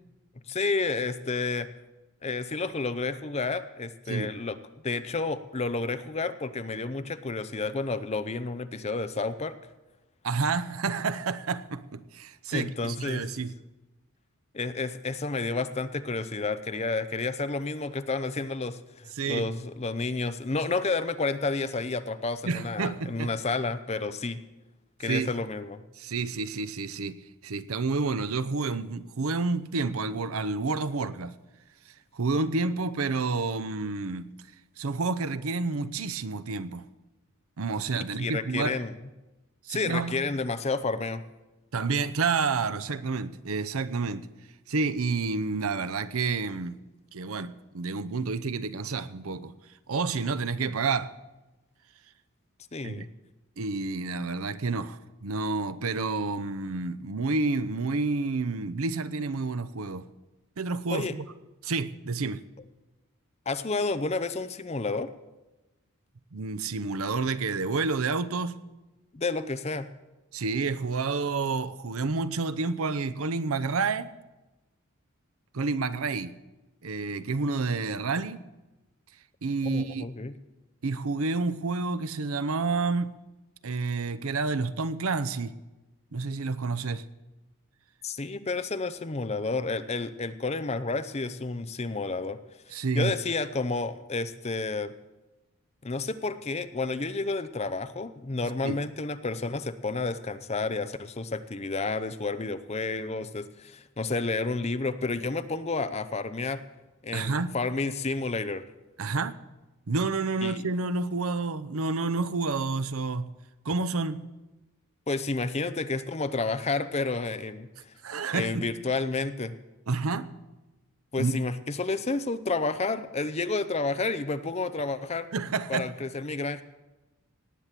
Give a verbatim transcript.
Sí, este, eh, sí lo logré jugar. Este, Sí. lo- de hecho, lo logré jugar porque me dio mucha curiosidad cuando lo vi en un episodio de South Park. Ajá. Sé qué episodio Entonces, decís. es- es- eso me dio bastante curiosidad. Quería, quería hacer lo mismo que estaban haciendo los, los, Sí. los niños. No, no quedarme cuarenta días ahí atrapados en una, en una sala, pero sí, quería hacer lo Sí, mismo. sí, sí, sí, sí, sí, sí, está muy bueno. Yo jugué un, jugué un tiempo al, Wor- al World of Warcraft. Jugué un tiempo, pero mm, son juegos que requieren muchísimo tiempo. O sea, tenés Y, y que jugar. requieren, Sí, sí, ¿qué más? requieren demasiado farmeo. También, claro, exactamente, exactamente. Sí, y mm, la verdad que, mm, que bueno, de un punto viste que te cansás un poco. O si no, tenés que pagar. Sí. Y la verdad que no, no, pero mm, muy, muy, Blizzard tiene muy buenos juegos. ¿Qué otros juegos? Oye, Sí, decime. ¿has jugado alguna vez un simulador? Mm, ¿Simulador de qué? ¿De vuelo, de autos? De lo que sea. Sí, he jugado, jugué mucho tiempo al Colin McRae, Colin McRae, eh, que es uno de rally, Oh, ok. y, y jugué un juego que se llamaba, eh, que era de los Tom Clancy, no sé si los conoces. Sí, pero ese no es simulador. El, el, el Colin McRae sí es un simulador. Yo Sí, decía como, este, no sé por qué, cuando yo llego del trabajo, sí. normalmente una persona se pone a descansar y a hacer sus actividades, jugar videojuegos, des- no sé, leer un libro, pero yo me pongo a, a farmear en Ajá, Farming Simulator. ajá. No, no, no, no, che, Y no, no he jugado, no, no, no he jugado eso. ¿Cómo son? pues imagínate que es como trabajar, pero en, en virtualmente. Ajá. Pues Mm. imag- eso es eso, trabajar. Eh, Llego de trabajar y me pongo a trabajar para crecer mi granja.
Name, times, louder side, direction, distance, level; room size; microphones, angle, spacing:
voice 1, 0.5-1.7 2.2-4.6 4.8-9.5 12.5-13.3 14.5-24.4 25.0-25.8 38.2-38.9 39.7-41.2 52.7-53.1 60.9-61.1 63.5-65.1 69.1-69.9 79.6-80.3 88.0-92.4 92.7-94.9 95.8-106.6 107.0-108.6 110.4-110.6 115.1-117.7 118.3-119.5 121.1-125.3 125.7-126.6, left 3 dB, 30° left, 0.6 m, -30 dB
voice 2, 10.2-13.5 19.2-19.5 22.4-23.3 25.1-25.3 26.0-27.2 27.4-31.3 32.1-34.3 34.8-36.9 37.6-38.8 39.7-40.2 41.7-44.3 44.7-46.8 47.1-49.5 49.9-51.1 52.8-53.1 53.6-60.1 60.6-61.3 61.6-62.4 66.3-68.6 70.3-74.1 75.5-76.3 76.8-78.4 79.4-80.1 80.8-83.1 83.6-85.6 86.1-87.0 92.7-93.1 98.6-98.8 107.1-107.5 109.0-109.3 109.9-113.3 113.6-114.3 118.0-118.7 119.9-120.3 121.2-121.4 125.3-125.9, right 4 dB, 80° right, 0.7 m, -29 dB
18.5 x 8.3 x 7.4 m
head